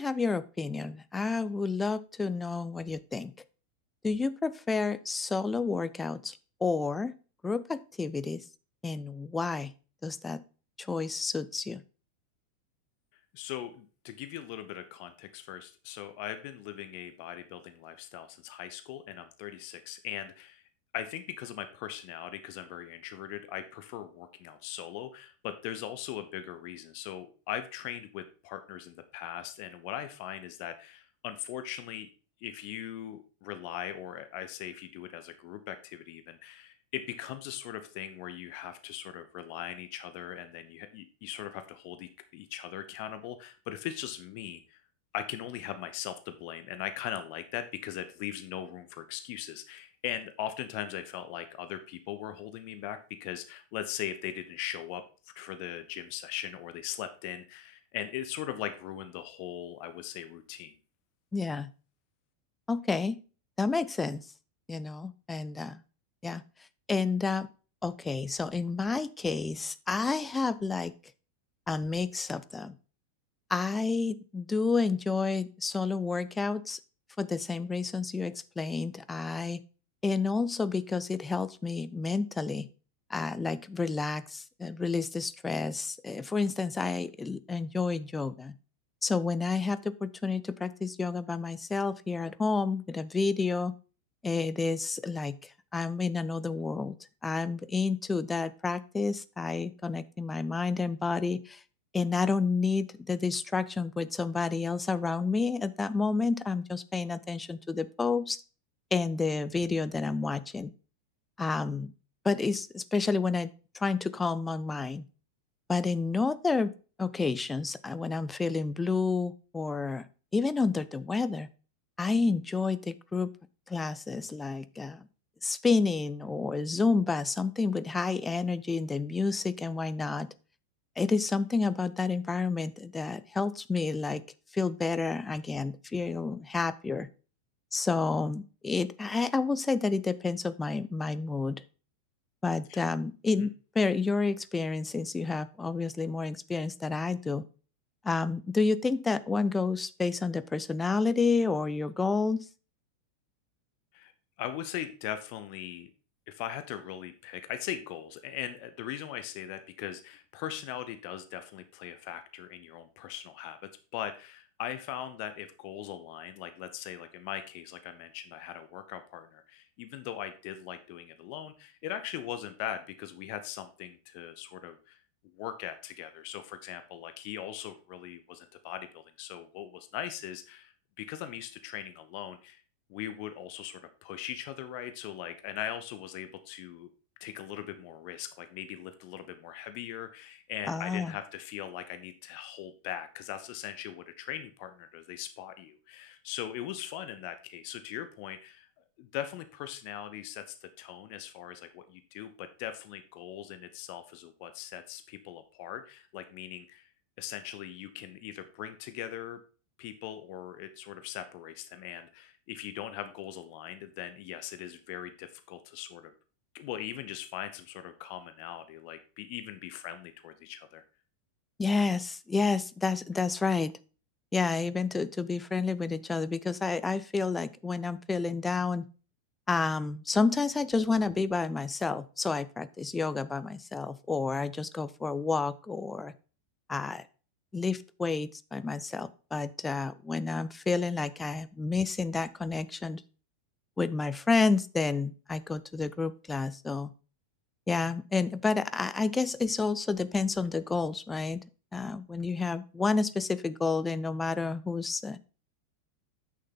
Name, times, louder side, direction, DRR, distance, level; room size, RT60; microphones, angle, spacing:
voice 1, 0.0-3.3 4.0-6.3 6.6-7.1 7.4-8.4 8.8-9.7 10.0-10.4 10.8-11.8 61.3-61.7 62.7-63.2 63.6-64.3 64.7-65.8 66.2-66.4 66.9-67.5 67.8-70.9 71.7-72.8 73.5-76.8 77.2-79.6 80.0-82.7 83.1-88.5 89.0-93.7 94.2-95.4 95.7-97.0 97.2-101.6 101.9-108.4 108.9-110.7 111.4-111.9 112.2-115.1 115.7-116.7 117.0-120.1 120.3-121.5 122.0-123.3 123.7-125.1 125.4-130.3 131.0-134.2 134.5-137.1 137.7-141.6 142.4-147.4 148.0-152.5 190.7-191.1 221.6-223.7 224.3-228.8 229.5-236.1 236.7-237.0 237.5-243.0 243.8-246.9 247.7-251.4 251.7-255.2, left 4 dB, 15° left, 14 dB, 0.5 m, -30 dB
voice 2, 13.3-20.6 20.9-32.1 32.4-44.8 45.1-60.7 142.7-142.9 143.4-143.5 153.9-154.1 154.4-155.9 156.3-175.0 175.3-182.6 182.9-186.9 187.2-198.7 199.0-206.9 207.2-209.4 209.8-216.1 216.5-220.8, left 11 dB, 45° left, 11 dB, 0.8 m, -40 dB
8.7 x 6.5 x 3.8 m, 0.36 s
figure-of-eight pair, 90°, 0 cm